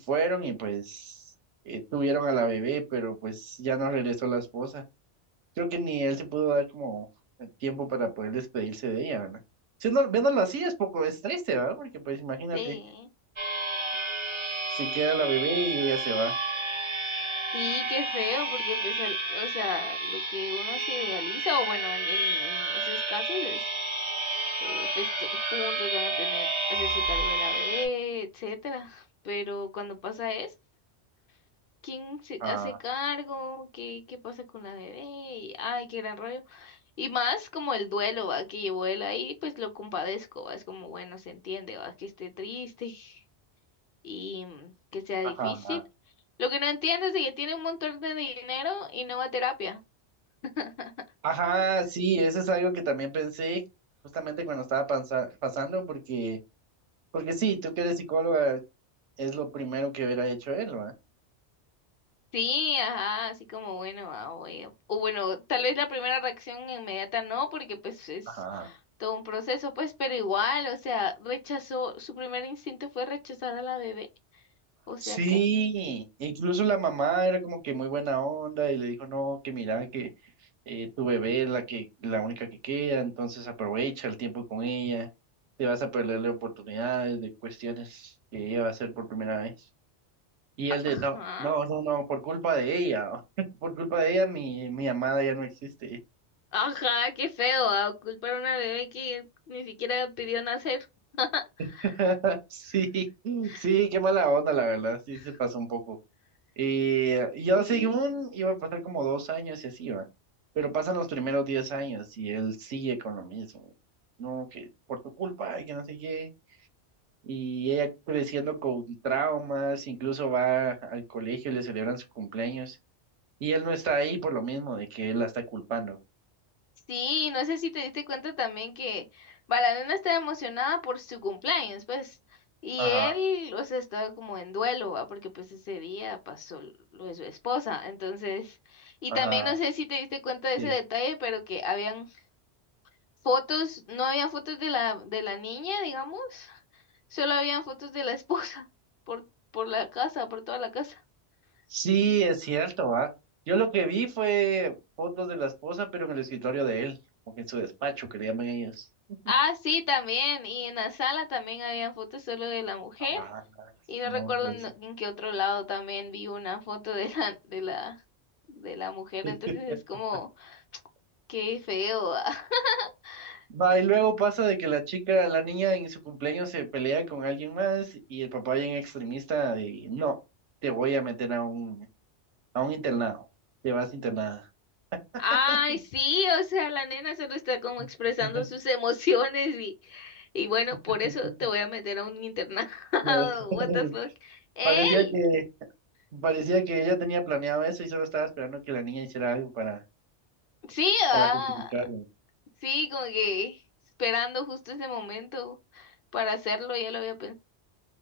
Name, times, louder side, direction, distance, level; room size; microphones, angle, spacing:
voice 1, 0.1-1.2 1.6-4.8 5.6-7.1 7.4-9.4 9.8-12.8 14.7-16.3 32.4-32.8 45.4-45.8 51.2-53.6 54.1-56.4 57.1-58.6 59.2-60.9 68.3-68.7 75.0-80.1 80.7-85.1 85.6-89.5 90.6-93.2 93.6-95.5 95.8-96.0 101.8-106.0 106.6-110.0 110.6-113.5 114.2-116.3 117.2-122.8 123.4-126.0 132.8-133.1 139.1-139.5 140.6-140.7 151.7-153.1 153.5-156.9 157.4-158.9 163.1-163.4 164.0-164.6 169.2-169.3 169.7-169.8 173.5-180.2 180.6-181.9 182.5-183.2 183.6-184.5 185.5-185.6 188.3-188.4 193.0-193.3 193.7-193.9 194.6-195.4 196.1-199.8 201.1-201.3 201.7-202.0, right 4 dB, 85° right, 1.1 m, -29 dB
voice 2, 12.5-13.1 17.5-23.6 24.6-30.5 31.8-43.2 44.0-45.8 46.4-49.8 50.6-50.9 51.6-51.7 62.3-74.1 74.9-75.4 90.9-91.5 96.5-100.9 101.1-101.9 103.5-103.7 105.1-105.3 107.5-107.9 126.9-132.1 132.6-142.1 143.2-146.6 147.1-148.7 149.1-149.2 149.5-151.0 159.3-163.3 163.9-167.9 168.6-170.6 171.3-173.4 185.2-195.1 200.7-201.7 202.6-203.6 204.0-207.3, left 5 dB, 60° left, 0.7 m, -31 dB
sound 1, 13.4-27.9, right 2 dB, 30° right, 0.7 m, -30 dB
3.0 x 2.3 x 3.7 m
omnidirectional pair, 1.2 m